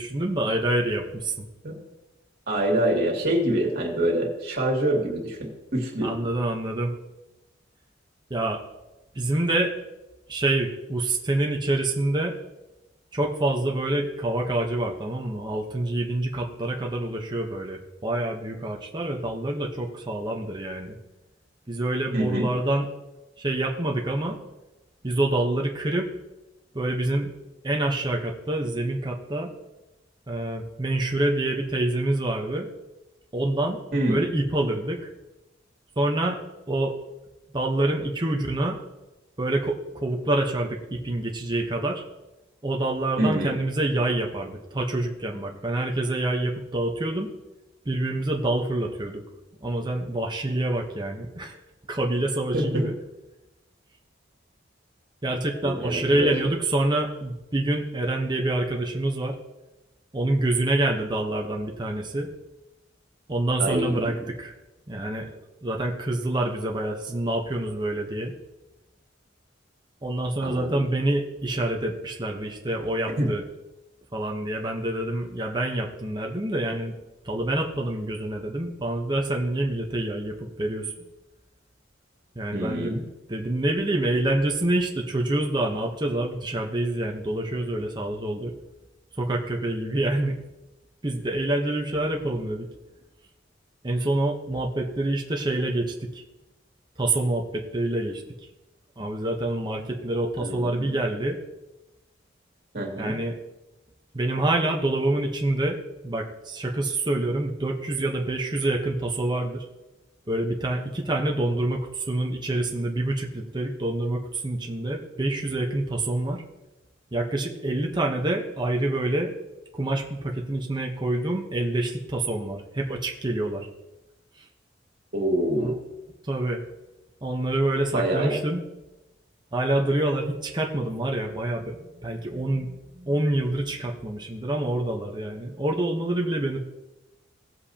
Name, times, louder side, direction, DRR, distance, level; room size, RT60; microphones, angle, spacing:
voice 1, 0.0-1.5 6.0-6.9 8.3-8.6 9.1-9.7 10.3-12.3 13.1-21.0 21.7-22.9 23.4-24.4 25.0-26.1 26.7-27.3 27.6-29.5 30.3-32.7 33.3-33.8 34.1-35.1 36.0-36.4 36.7-37.0 37.5-38.8 39.4-42.0 42.6-47.3 47.9-49.2 49.6-51.6 51.9-52.9 55.2-59.4 60.1-62.3 63.3-64.5 64.9-65.4 65.6-68.3 70.0-73.4 74.1-76.9 77.2-80.9 82.4-83.0 83.3-88.5 89.2-90.4 91.0-92.7 93.8-96.2 97.0-98.2 99.0-101.4 103.0-103.4 104.1-105.8 106.0-109.6 110.3-116.4 117.1-119.3 119.7-123.7 124.4-124.5 125.5-125.7 126.3-126.6 127.2-128.6 129.5-136.6, right 1 dB, 25° right, 1 dB, 1.0 m, -27 dB
voice 2, 2.5-6.1 22.1-22.5 33.9-34.3 43.2-43.5 52.5-52.9 55.6-56.3 63.6-64.1 70.4-70.8 73.0-73.3 82.5-83.0 100.3-101.0 102.7-103.2 125.1-125.8 127.9-128.4, right 1 dB, 55° right, 0 dB, 2.5 m, -26 dB
17.5 x 7.7 x 2.9 m, 1.0 s
head